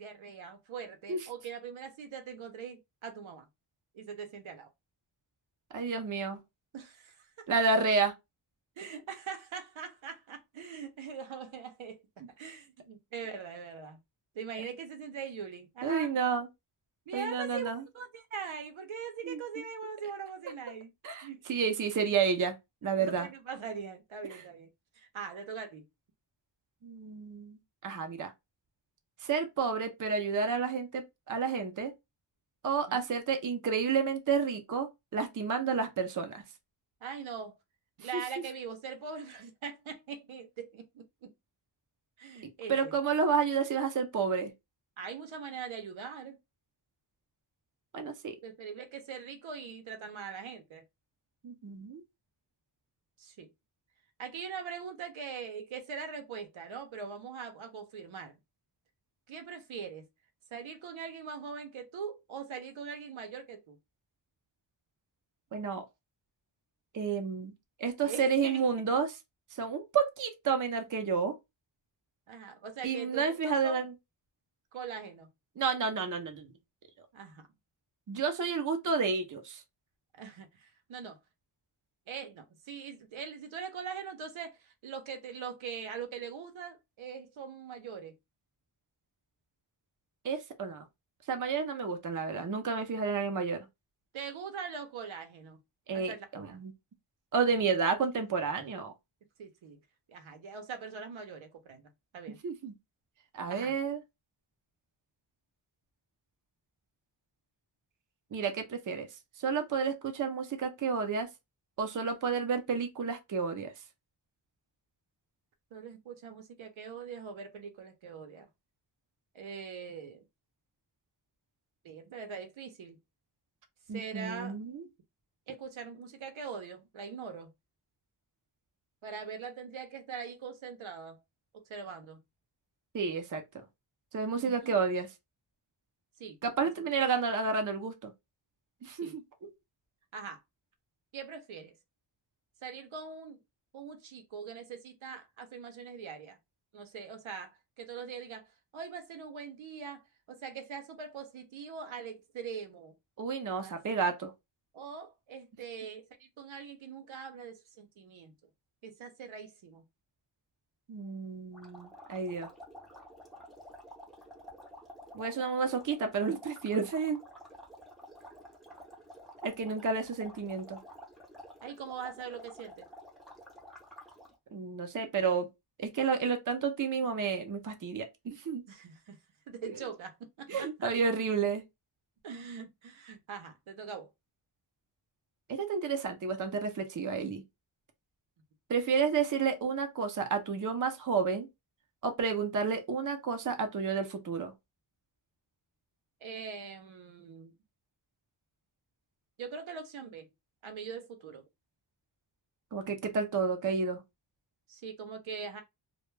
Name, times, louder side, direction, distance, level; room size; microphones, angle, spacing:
voice 1, 0.0-3.5 3.9-4.7 6.7-7.5 8.8-12.0 12.4-14.0 14.3-16.1 17.1-20.9 21.2-21.5 23.0-25.9 32.9-33.0 37.0-37.6 38.0-41.3 42.2-42.9 45.0-46.4 48.4-50.9 53.2-53.5 54.2-58.4 59.3-60.1 60.5-63.8 68.0-68.6 72.3-73.8 74.7-75.3 77.1-77.5 80.2-81.2 82.1-88.2 94.1-95.6 95.9-96.6 99.4-99.8 100.1-102.4 103.5-103.7 115.7-118.5 119.3-120.2 121.8-123.0 123.9-124.6 125.5-127.5 129.0-131.2 131.7-132.2 134.4-134.8 136.2-136.9 138.9-139.2 140.1-140.4 141.1-141.7 142.6-143.4 143.7-146.4 146.7-153.0 153.6-153.8 154.7-158.3 158.8-159.8 171.6-172.9 178.7-179.2 179.5-180.9 182.2-184.1 196.2-197.5 199.4-200.3 200.6-201.4 204.7-205.6, right 6 dB, 85° right, 0.7 m, -42 dB
voice 2, 5.7-6.4 7.5-8.1 15.8-16.5 17.1-17.8 19.2-19.4 21.0-22.6 22.8-23.3 26.8-28.3 29.2-31.9 32.6-36.4 42.7-44.5 47.9-48.4 51.4-52.0 65.5-65.8 66.9-67.5 67.8-69.1 69.5-71.3 72.8-73.9 75.6-76.5 78.1-79.6 90.2-90.8 91.3-93.7 95.9-96.7 97.3-98.9 102.3-102.7 103.3-104.0 108.3-109.1 109.4-111.3 111.8-113.7 123.9-124.8 132.9-133.4 134.1-135.1 136.4-138.1 138.8-139.5 153.2-154.3 160.9-162.5 165.1-167.2 169.4-170.8 174.5-175.5 175.8-178.6 180.5-181.6 185.5-187.4 188.7-191.5 192.0-194.5 202.7-204.0, right 5 dB, 45° right, 0.5 m, -31 dB
sound 1, 161.5-174.4, equal, ahead, 0.6 m, -51 dB
2.2 x 2.1 x 3.1 m
wide cardioid pair, 115°, 46 cm